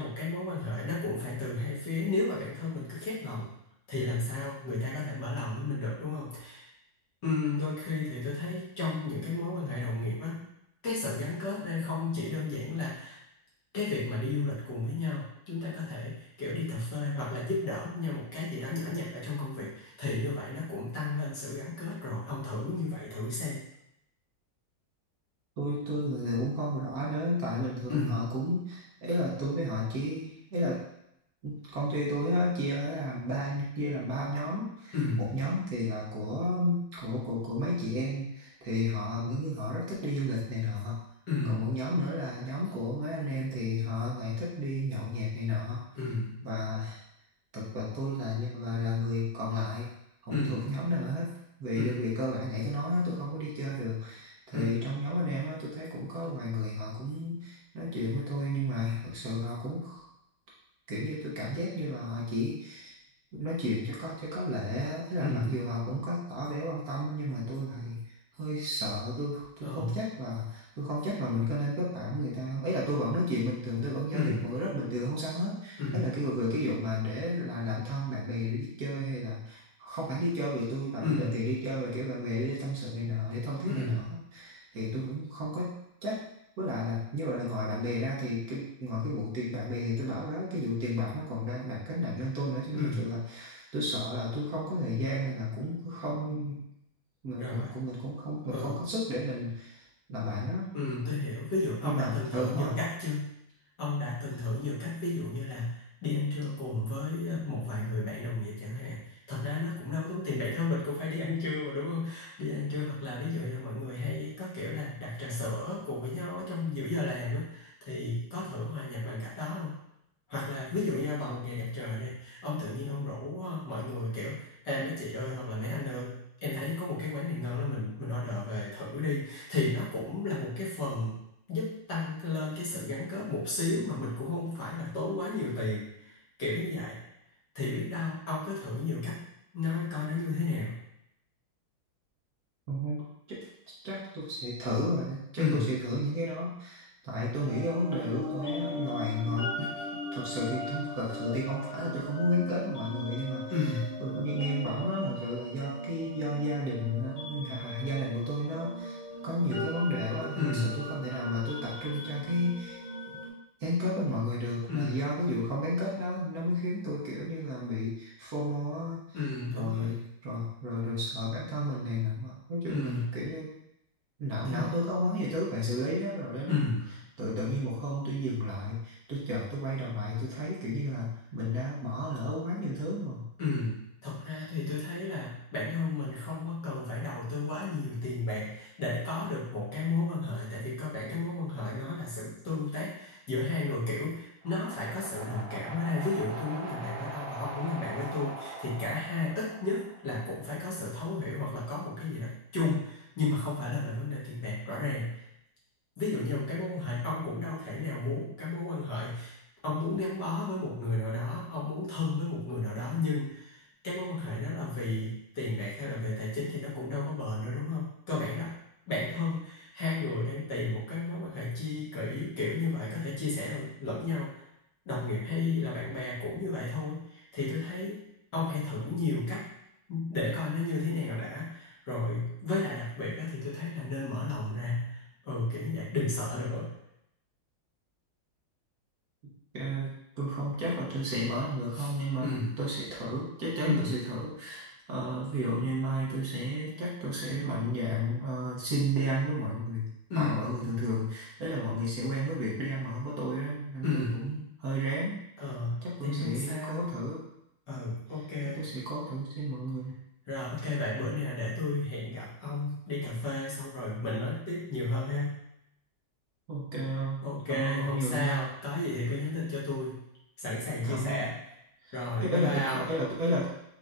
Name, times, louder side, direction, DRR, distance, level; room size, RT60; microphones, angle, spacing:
voice 1, 0.0-3.5 3.9-6.7 7.2-10.4 10.8-13.2 13.7-23.6 27.9-28.3 34.9-35.3 41.3-41.7 46.0-46.4 50.3-50.7 51.8-52.0 54.5-54.8 65.2-65.6 69.6-70.0 74.1-74.5 75.8-76.1 81.0-81.4 83.7-84.0 92.7-93.2 97.4-97.7 98.5-98.8 100.7-103.3 103.8-119.8 120.3-131.2 131.5-137.0 137.6-139.2 139.5-140.8 145.4-145.8 153.5-154.0 160.4-160.8 164.7-165.0 169.1-170.1 172.7-173.1 174.4-174.7 176.5-176.9 183.4-205.3 206.0-209.4 209.6-218.5 218.9-224.4 224.9-228.0 228.3-229.5 229.9-236.7 241.7-241.9 242.2-242.6 243.6-244.0 250.1-250.4 253.8-254.2 255.4-256.9 257.7-258.6 260.3-265.4 267.2-270.0 270.4-271.3 271.9-272.9, left 3 dB, 60° left, -6 dB, 1.9 m, -33 dB
voice 2, 25.6-30.8 31.4-41.0 41.4-45.8 46.4-47.0 47.5-49.9 50.2-51.3 51.6-60.0 60.9-62.9 63.3-85.7 86.0-86.2 86.6-96.6 97.2-99.8 100.1-100.7 101.8-102.8 142.7-143.4 143.8-153.4 154.0-162.8 163.6-169.2 169.5-170.0 170.2-173.5 174.2-176.6 177.2-183.2 184.4-184.5 239.5-242.3 242.6-249.9 250.2-255.2 255.8-257.2 258.5-260.0 266.5-267.2 267.5-268.4 270.9-271.2 271.8-273.5, left 1 dB, 55° right, -5 dB, 1.2 m, -32 dB
sound 1, 147.4-163.3, left 1 dB, 80° left, 2.0 m, -39 dB
sound 2, 194.4-200.6, right 3 dB, 80° right, 1.4 m, -42 dB
5.2 x 3.5 x 2.4 m, 0.79 s
omnidirectional pair, 2.1 m